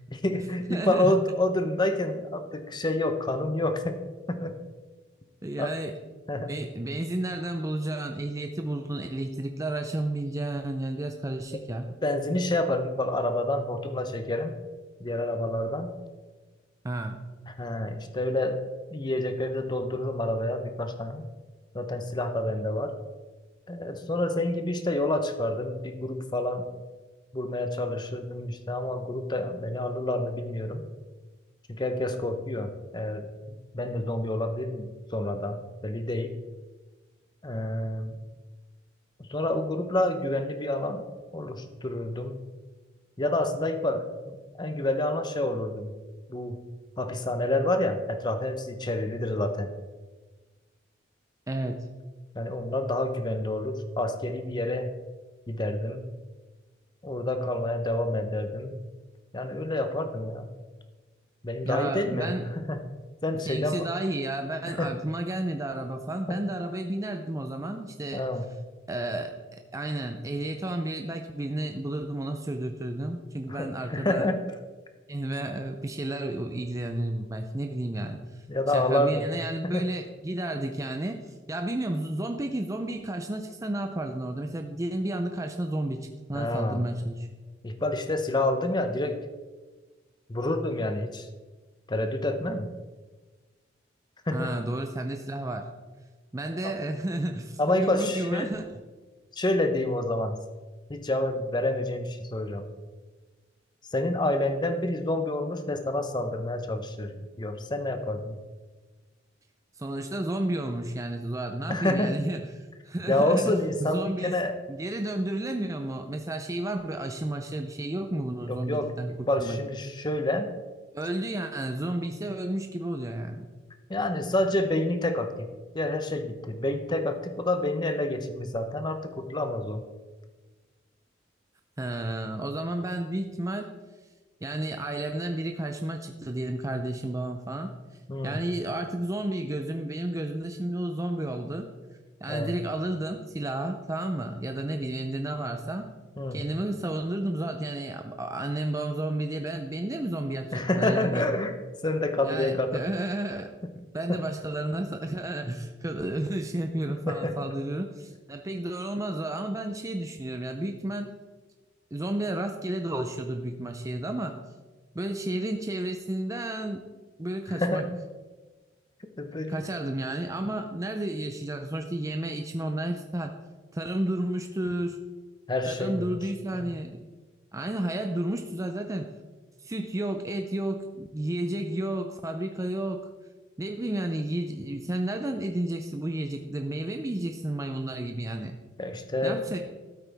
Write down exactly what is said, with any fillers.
İrfan o, o durumdayken artık şey yok, kanun yok. Yani be- benzin nereden bulacaksın? Ehliyeti buldun. Elektrikli araçla mı bineceksin? Yani biraz karışık ya. Benzini şey yaparım, bak arabadan hortumla çekerim. Diğer arabalardan. Ha. Ha, işte öyle yiyecekleri de doldururum arabaya birkaç tane. Zaten silah da bende var. Ee, sonra senin gibi işte yola çıkardım. Bir grup falan bulmaya çalışırdım işte ama grupta beni alırlar mı bilmiyorum. Çünkü herkes korkuyor. Ee, ben de zombi olabilirim sonradan. Belli değil. Ee, sonra o grupla güvenli bir alan oluştururdum. Ya da aslında ilk bak en güvenli alan şey olurdu. Bu hapishaneler var ya etrafı hepsi çevrilidir zaten. Evet. Yani onlar daha güvenli olur. Askeri bir yere giderdim. Orada kalmaya devam ederdim. Yani öyle yapardım ya. Benim daha iyi değil Ya mi? ben Sen şeyden benimkisi daha iyi ya. Ben aklıma gelmedi araba falan. Ben de arabaya binerdim o zaman. İşte Ha, e, aynen ehliyeti olan bir, belki birini bulurdum ona sürdürtürdüm. Çünkü ben arkada kendime e, bir şeyler ilgilenirdim belki ne bileyim yani. ya da Şaka bir yana ağlardım. yani böyle giderdik yani. Ya bilmiyorum zombi peki zombi karşına çıksa ne yapardın orada? Mesela diyelim bir anda karşına zombi çıktı. Sana Ha. saldırmaya çalışıyor. İkbal işte silah aldım ya direkt vururdum yani hiç. Tereddüt etmem. Ha doğru sende silah var. Ben de Ama İkbal yumruk yumruk. ş- şöyle diyeyim o zaman. Hiç cevap veremeyeceğim bir şey soracağım. Senin ailenden biri zombi olmuş ve sana saldırmaya çalışıyor. Sen ne yapardın? Sonuçta zombi olmuş yani Zuhal. Ne yapayım yani? Ya olsun insan Zombi gene geri döndürülemiyor mu? Mesela şey var mı? Bir aşı maşı bir şey yok mu bunun yok yok. zombilikten İkbal kurtulmak şimdi için? şöyle Öldü yani. Zombi ise ölmüş gibi oluyor yani. yani sadece beyni tek aktif. Diğer her şey gitti. Beyin tek aktif o da beynini ele geçirmiş zaten artık kurtulamaz o. Ha, o zaman ben büyük ihtimal yani ailemden biri karşıma çıktı diyelim kardeşim babam falan. Hmm. Yani artık zombi gözüm benim gözümde şimdi o zombi oldu. Yani direkt Ha. alırdım silahı tamam mı? Ya da ne bileyim elimde ne varsa Hmm. kendimi savunurdum zaten yani annem babam zombi diye ben beni de mi zombi yapacaklar yani? Sen de kabileye Yani katıl. ben de başkalarına şey yapıyorum falan saldırıyorum. Ya pek doğru olmaz o ama ben şey düşünüyorum ya büyük ihtimal zombiler rastgele dolaşıyordur büyük ihtimal şehirde ama böyle şehrin çevresinden böyle kaçmak kaçardım yani ama nerede yaşayacağız? Sonuçta yeme içme onlar hepsi tar- tarım durmuştur. Her şey Tarım durmuş. durduysa hani aynı hayat durmuştu zaten. Süt yok, et yok, yiyecek yok, fabrika yok. Ne bileyim yani yiye- sen nereden edineceksin bu yiyecekleri? Meyve mi yiyeceksin maymunlar gibi yani? Ya Ne işte yapacak?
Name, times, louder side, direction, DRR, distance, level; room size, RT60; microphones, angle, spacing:
voice 1, 0.1-4.0 4.3-4.5 5.6-5.7 6.3-6.5 12.0-14.5 15.0-15.9 17.5-18.6 18.9-21.3 21.7-22.9 23.7-26.6 27.3-30.8 31.7-36.3 37.4-38.2 39.2-41.0 41.3-42.4 43.2-45.9 46.3-46.6 47.0-49.7 52.3-54.9 55.5-56.0 57.0-58.8 59.3-60.5 61.4-62.8 63.2-63.9 64.7-64.9 66.3-66.4 68.1-68.5 73.5-74.6 78.5-79.3 79.6-79.8 86.3-86.9 87.6-89.2 90.3-91.3 91.9-92.7 94.3-94.5 97.6-98.5 99.3-100.4 100.9-102.7 103.9-108.4 111.7-112.1 113.1-114.6 118.5-120.5 123.9-125.5 125.7-129.8 138.1-138.4 142.3-142.5 146.2-146.4 150.5-151.6 151.8-152.8 154.1-154.2 157.1-157.3 167.5-167.9 169.2-169.6 175.5-176.1 176.5-176.7 188.8-189.4, left 1 dB, 25° left, 8 dB, 0.8 m, -28 dB
voice 2, 0.7-1.1 5.4-5.9 6.5-11.9 16.8-17.2 51.5-51.9 61.6-62.5 63.5-68.2 68.9-69.3 69.7-74.3 75.1-78.4 78.7-87.3 94.3-95.7 96.3-98.7 109.8-114.4 114.7-119.7 120.9-123.5 131.8-133.7 134.4-137.8 138.2-141.7 142.2-145.9 146.3-151.3 152.2-153.5 153.9-161.1 161.9-164.4 164.9-166.8 167.2-167.8 169.5-173.4 173.7-175.0 175.7-177.0 177.5-179.1 179.6-183.0 183.6-188.6 189.2-189.6, right 1 dB, 15° right, 5 dB, 0.5 m, -32 dB
13.0 x 8.3 x 3.5 m, 1.3 s
head